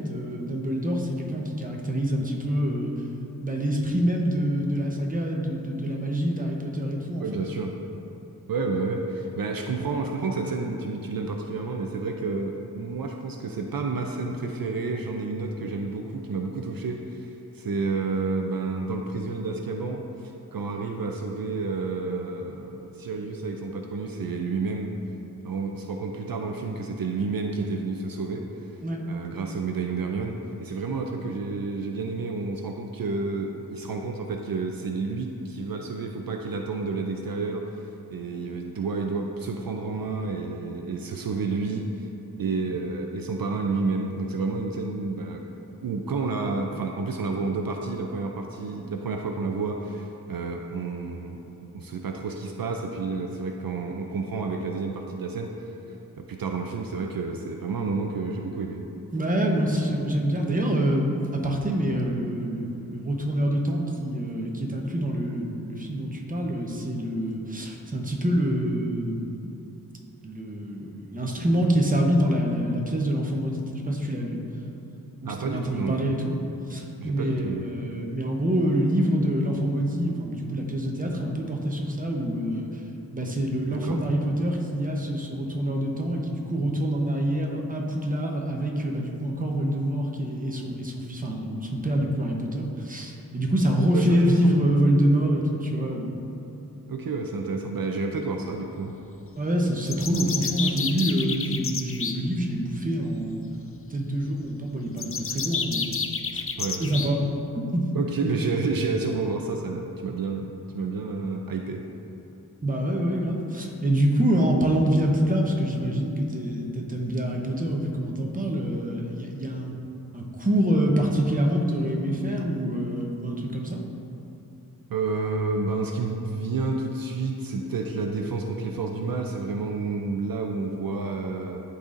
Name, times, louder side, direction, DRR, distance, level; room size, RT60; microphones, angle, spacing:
voice 1, 0.0-2.9 3.4-7.4 28.8-29.0 59.1-69.4 70.2-74.4 75.2-76.4 76.7-82.8 83.1-96.2 99.4-103.4 103.9-105.9 106.3-106.4 106.8-107.2 107.7-107.9 108.2-108.3 112.6-119.7 120.1-123.8, equal, 20° right, 0 dB, 0.8 m, -26 dB
voice 2, 7.2-7.7 8.5-20.0 20.5-24.9 25.4-28.7 29.1-30.3 30.6-37.6 38.1-42.1 42.4-45.4 45.8-55.7 56.2-58.9 75.3-76.1 77.0-77.6 83.7-84.0 93.9-94.5 96.9-98.9 106.6-106.8 107.9-111.8 124.9-131.6, right 4 dB, 70° right, 3 dB, 0.5 m, -30 dB
sound 1, 99.9-102.1 105.0-107.1, left 5 dB, 40° left, 0.4 m, -30 dB
11.5 x 4.1 x 2.5 m, 2.9 s
wide cardioid pair, 55°, 37 cm